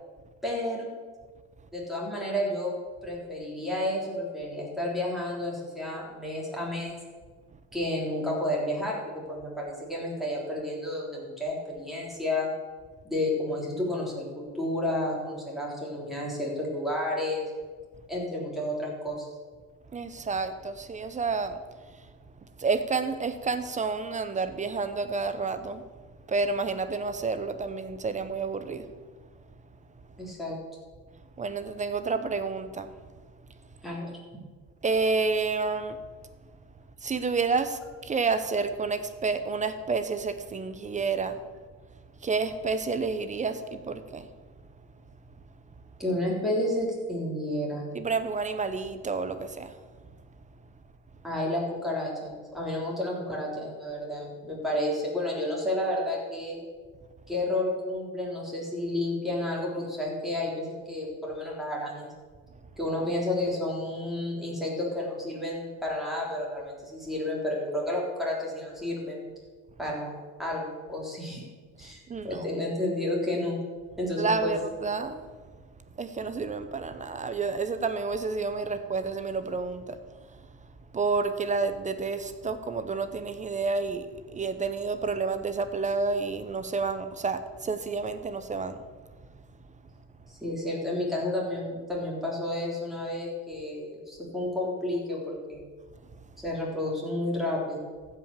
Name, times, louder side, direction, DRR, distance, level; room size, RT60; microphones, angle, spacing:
voice 1, 0.4-0.9 1.7-2.7 3.0-7.0 7.7-12.5 13.0-17.5 18.1-19.3 30.2-30.6 33.8-34.1 46.0-47.9 51.2-56.6 57.3-62.1 62.8-69.3 69.8-71.4 71.8-73.6 74.0-74.5 90.4-95.6 96.4-97.9, left 1 dB, ahead, -4 dB, 3.6 m, -31 dB
voice 2, 19.9-21.6 22.6-25.8 26.3-28.9 31.4-32.9 34.8-36.0 37.0-41.4 42.2-44.3 47.9-49.8 72.1-72.4 74.2-75.3 76.0-80.0 80.9-88.8, right 4 dB, 20° right, 11 dB, 0.7 m, -29 dB
14.5 x 5.7 x 6.7 m, 1.4 s
cardioid pair, 125°, 37 cm